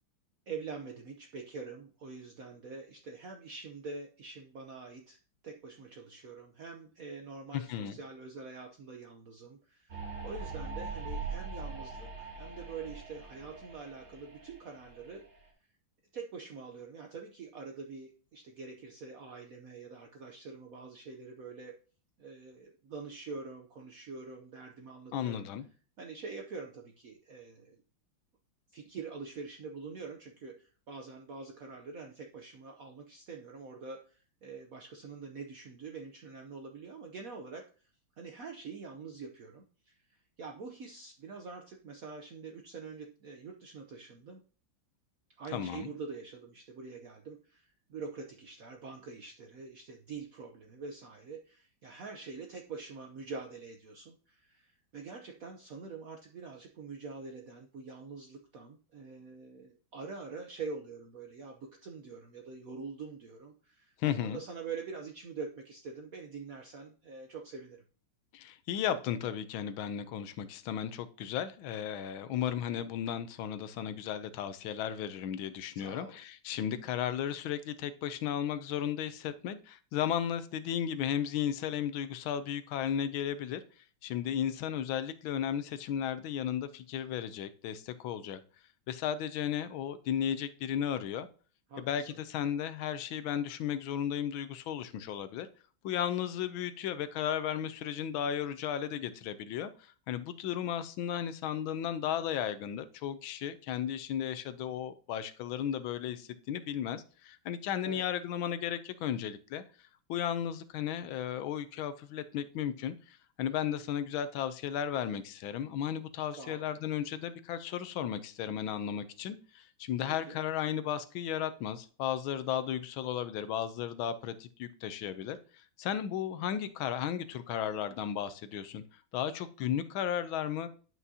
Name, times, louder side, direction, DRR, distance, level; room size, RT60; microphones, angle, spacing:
voice 1, 0.5-5.2 5.4-15.2 15.6-15.7 16.1-21.7 22.2-25.5 26.0-27.8 28.7-37.6 38.2-44.4 45.4-67.8 75.7-76.2 91.7-92.2 107.8-108.1 116.4-116.6 120.0-120.4, right 4 dB, 60° right, 3 dB, 1.0 m, -45 dB
voice 2, 7.5-8.0 25.1-25.6 45.5-45.9 64.0-64.4 68.3-83.6 84.0-88.4 88.9-91.3 91.8-95.5 95.8-99.7 100.1-109.6 110.1-125.4 125.8-128.8 129.1-130.7, left 9 dB, 85° left, 12 dB, 1.5 m, -34 dB
sound 1, 9.9-15.4, right 4 dB, 45° right, 1.6 m, -42 dB
10.5 x 6.0 x 2.7 m, 0.39 s
omnidirectional pair, 2.1 m